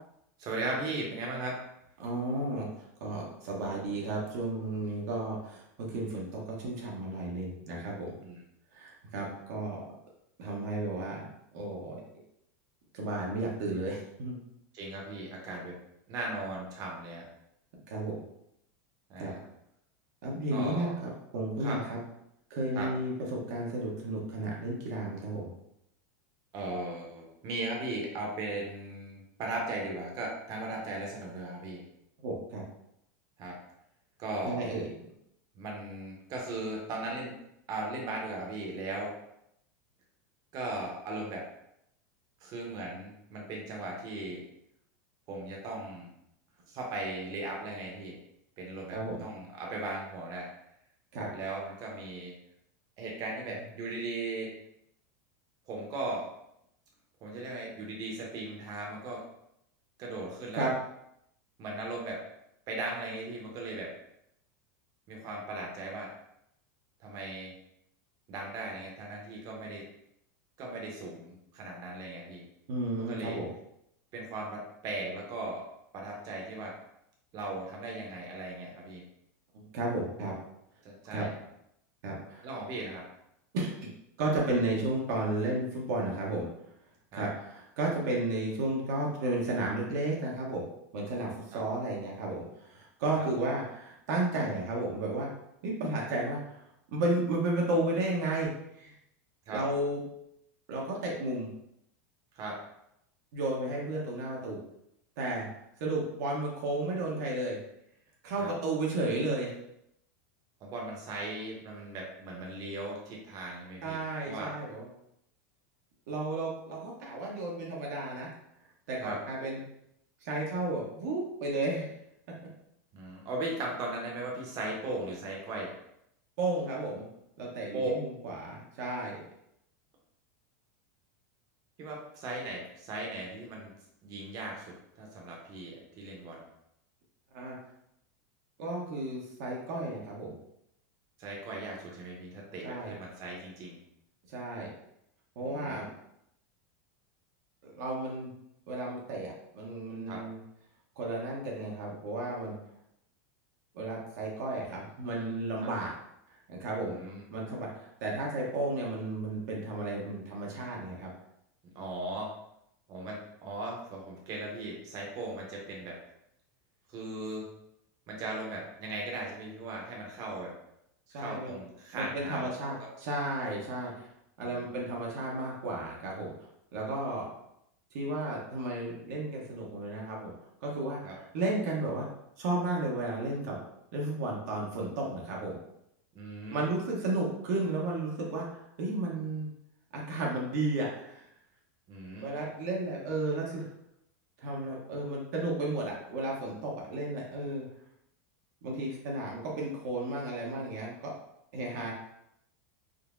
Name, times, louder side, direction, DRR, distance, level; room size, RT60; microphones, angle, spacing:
voice 1, 0.4-1.6 8.2-8.4 14.7-15.7 16.1-17.2 19.1-19.4 20.5-21.0 21.6-21.8 22.7-22.9 26.5-31.8 33.4-33.6 34.2-34.7 35.5-37.3 37.7-39.1 40.5-41.4 42.4-44.4 45.3-46.1 46.7-48.2 48.6-50.5 51.3-52.3 53.0-54.5 55.7-56.3 57.2-59.2 60.0-60.7 61.6-62.2 62.7-63.9 65.1-66.1 67.0-67.6 68.3-69.8 70.6-72.4 73.1-73.4 74.1-75.6 75.9-76.8 77.3-79.0 80.8-81.4 82.4-83.0 87.1-87.3 91.5-91.6 93.1-93.3 99.5-99.6 102.3-102.6 108.4-108.5 110.6-114.5 119.0-119.2 122.9-125.7 127.7-128.0 131.8-133.7 134.0-136.5 141.2-143.8 145.4-145.8 150.1-150.2 155.6-155.7 156.8-157.2 161.7-162.3 162.9-166.0 166.9-167.5 168.1-170.5 171.1-172.5 174.4-174.7 181.0-181.1 186.1-186.7 191.9-192.3, right 2 dB, 45° right, -1 dB, 0.8 m, -38 dB
voice 2, 2.0-2.7 3.0-8.1 8.7-9.8 10.4-12.0 12.9-14.4 17.9-18.2 19.2-19.3 20.2-22.0 22.5-25.5 32.2-32.6 34.4-34.9 48.9-49.2 51.1-51.3 60.5-60.7 72.7-73.5 79.5-80.3 81.1-81.3 82.0-82.5 83.5-83.9 84.2-86.5 87.1-90.6 90.9-95.3 95.6-96.6 96.9-98.9 99.5-100.0 100.7-101.5 103.3-104.6 105.2-105.5 105.8-107.6 108.2-109.6 113.8-114.9 116.1-118.3 118.9-119.6 120.2-121.9 126.4-127.1 127.4-129.2 137.3-137.6 138.6-140.4 142.6-143.0 144.3-144.7 145.4-145.9 147.6-148.3 148.7-150.4 151.0-152.6 153.7-155.9 156.3-157.0 157.3-161.1 171.1-171.6 171.9-174.1 174.4-176.3 176.7-177.3 177.9-180.3 180.6-182.1 182.4-183.6 183.9-185.6 186.5-189.5 189.9-191.3 192.2-193.7 194.4-197.6 198.6-201.1 201.5-201.9, right 2 dB, 70° right, -2 dB, 0.8 m, -33 dB
3.7 x 2.1 x 2.5 m, 0.77 s
hypercardioid pair, 115°, 9 cm